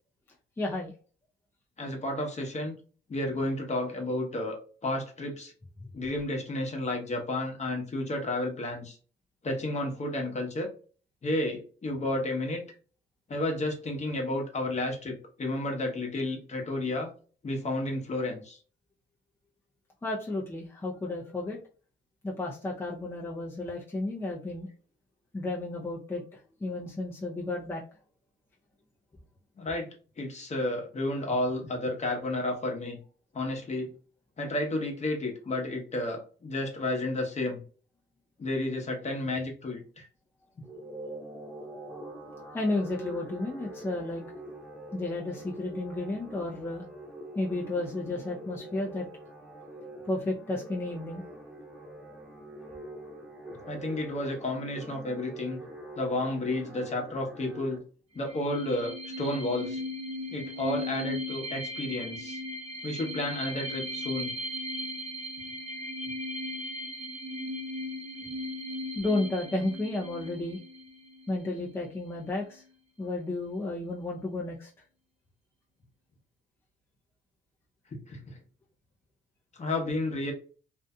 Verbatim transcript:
Yeah, hi. As a part of session, we are going to talk about uh, past trips, dream destination like Japan, and future travel plans, touching on food and culture. Hey, you got a minute? I was just thinking about our last trip. Remember that little trattoria we found in Florence? Oh, absolutely. How could I forget? The pasta carbonara was life changing. I've been dreaming about it even since uh, we got back. Right, it's uh, ruined all other carbonara for me. Honestly, I tried to recreate it, but it uh, just wasn't the same. There is a certain magic to it. I know exactly what you mean. It's uh, like they had a secret ingredient, or uh, maybe it was just atmosphere that perfect Tuscany evening. I think it was a combination of everything: the warm breeze, the chapter of people, the old uh, stone walls. It all added to experience. We should plan another trip soon. Don't uh, tempt me. I'm already mentally packing my bags. Where do you uh, even want to go next? I have been re-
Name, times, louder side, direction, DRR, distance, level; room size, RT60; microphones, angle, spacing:
voice 1, 0.6-0.9 20.0-21.6 22.2-24.7 25.3-27.8 42.5-44.2 44.9-46.8 47.4-49.1 50.1-51.2 68.9-70.6 71.3-72.6 73.0-74.7, left 2 dB, 10° left, -3 dB, 0.5 m, -32 dB
voice 2, 1.8-2.8 3.1-5.5 5.9-9.0 9.4-10.7 11.2-12.6 13.3-17.1 17.4-18.6 29.6-29.9 30.2-33.0 33.3-33.9 34.4-37.6 38.4-40.1 53.7-55.6 56.0-57.8 58.1-59.8 60.3-62.4 62.8-64.3 77.9-78.4 79.6-80.3, left 1 dB, 35° left, 2 dB, 0.9 m, -31 dB
sound 1, 40.6-57.8, right 1 dB, 5° right, 0.9 m, -44 dB
sound 2, 58.2-71.6, left 1 dB, 30° right, 0.9 m, -37 dB
2.6 x 2.5 x 2.2 m, 0.40 s
cardioid pair, 90°, 20 cm